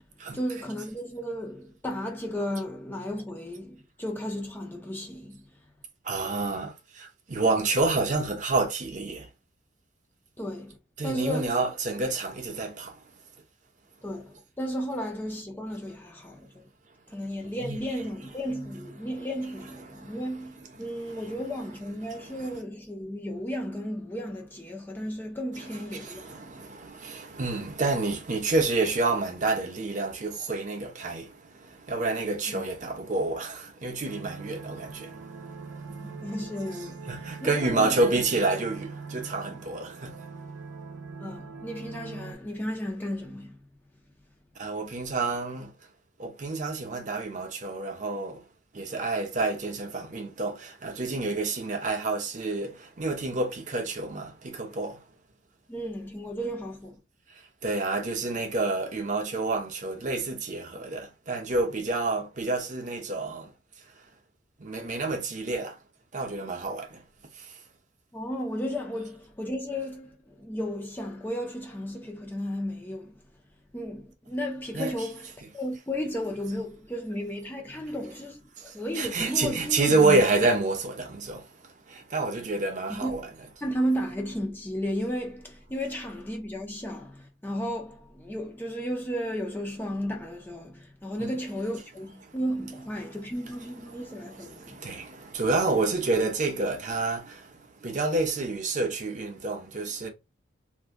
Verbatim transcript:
就是可能就是打几个来回就开始喘的不行。啊，网球好像很耗体力耶。对，对，但是你因为你要整个场一直在跑。对，但是后来就习惯了，就也还好了，就可能也练练上练出练练出来了。因为嗯，我觉得网球应该是属于有氧跟无氧的结合，但是更偏有氧。嗯，但你你确实也需要蛮大的力量去挥那个拍，要不然那个球也打不过我，因为距离蛮远的，我感觉但是跟羽毛球比起来就就长很多了。嗯，你平常喜欢你平常喜欢干什么呀？呃，我平常我平常喜欢打羽毛球，然后也是爱在健身房运动。然后最近有一个新的爱好是，你有听过匹克球吗？Pickleball。嗯，听过，最近好火。对啊，就是那个羽毛球、网球类似结合的，但就比较比较是那种没没那么激烈啦，但我觉得蛮好玩的。哦，我就想我我就是有想过要去尝试匹克球，但还没有。嗯，那匹克那球规则我就没有，就是没没太看懂，是可以其做出其实我也还在摸索当中，但我就觉得蛮好玩的。看他们打还挺激烈，因为因为场地比较小，然后有就是又是有时候双打的时候，然后那个球又球速又很快，就乒乓乒乓一直来回。对，主要我是觉得这个它比较类似于社区运动，就是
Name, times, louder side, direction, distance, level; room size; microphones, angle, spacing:
voice 1, 0.3-5.4 10.4-10.8 11.0-11.5 14.0-16.7 17.1-26.6 32.5-32.6 35.9-38.0 41.2-43.6 55.7-57.0 68.1-73.2 73.7-80.2 82.9-83.3 83.6-94.8, equal, 10° left, 0.4 m, -34 dB
voice 2, 6.0-9.3 11.0-13.0 17.6-17.8 19.9-20.2 21.1-21.4 22.0-22.5 25.9-35.6 37.1-40.2 44.6-45.7 46.2-48.4 48.7-55.0 57.6-63.5 64.6-65.8 66.1-67.0 67.4-67.6 74.7-74.9 78.6-83.3 91.2-91.3 92.3-92.4 93.9-100.1, right 3 dB, 40° right, 0.6 m, -29 dB
sound 1, 34.1-42.3, right 4 dB, 90° right, 0.6 m, -42 dB
2.5 x 2.1 x 3.4 m
head